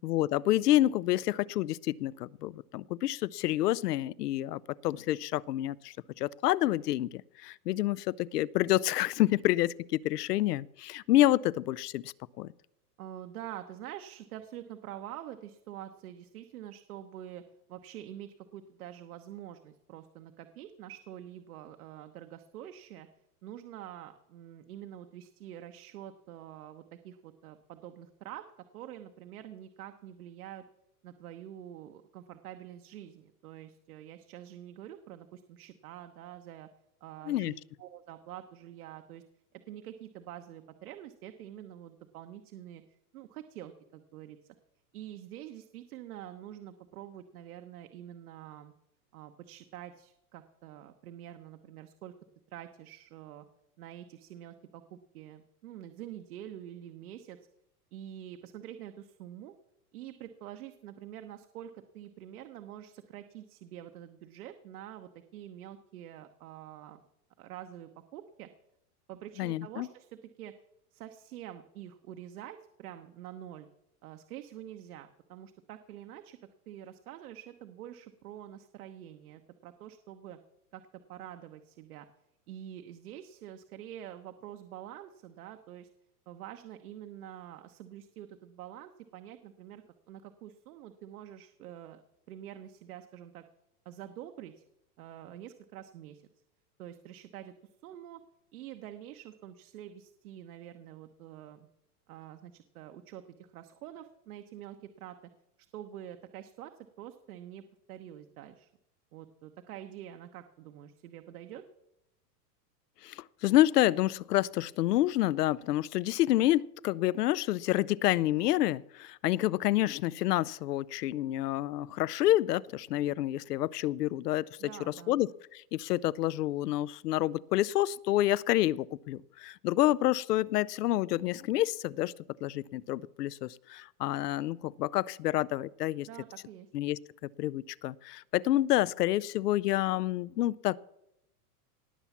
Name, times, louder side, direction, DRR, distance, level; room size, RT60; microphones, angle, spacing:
voice 1, 0.0-12.5 37.3-37.5 69.4-69.9 113.0-124.5 124.9-132.1 132.4-136.1 136.7-140.8, left 15 dB, 85° left, 21 dB, 0.6 m, -28 dB
voice 2, 13.0-17.4 17.7-23.1 23.4-30.6 31.0-36.7 37.0-39.2 39.7-42.8 43.1-44.4 44.9-48.7 49.1-52.1 52.5-53.4 53.8-57.4 57.9-59.5 59.9-67.0 67.4-68.5 69.1-70.5 70.9-73.7 74.0-76.4 76.7-80.4 80.7-80.8 81.1-82.1 82.5-85.9 86.3-92.0 92.3-93.4 93.8-94.6 95.0-96.2 96.8-97.5 97.8-98.2 98.5-101.7 102.1-105.2 105.7-107.6 107.9-108.7 109.1-111.6 124.6-125.2 136.1-136.7, right 11 dB, 70° right, 7 dB, 1.2 m, -46 dB
18.5 x 7.1 x 7.2 m, 0.83 s
supercardioid pair, 145°, 46 cm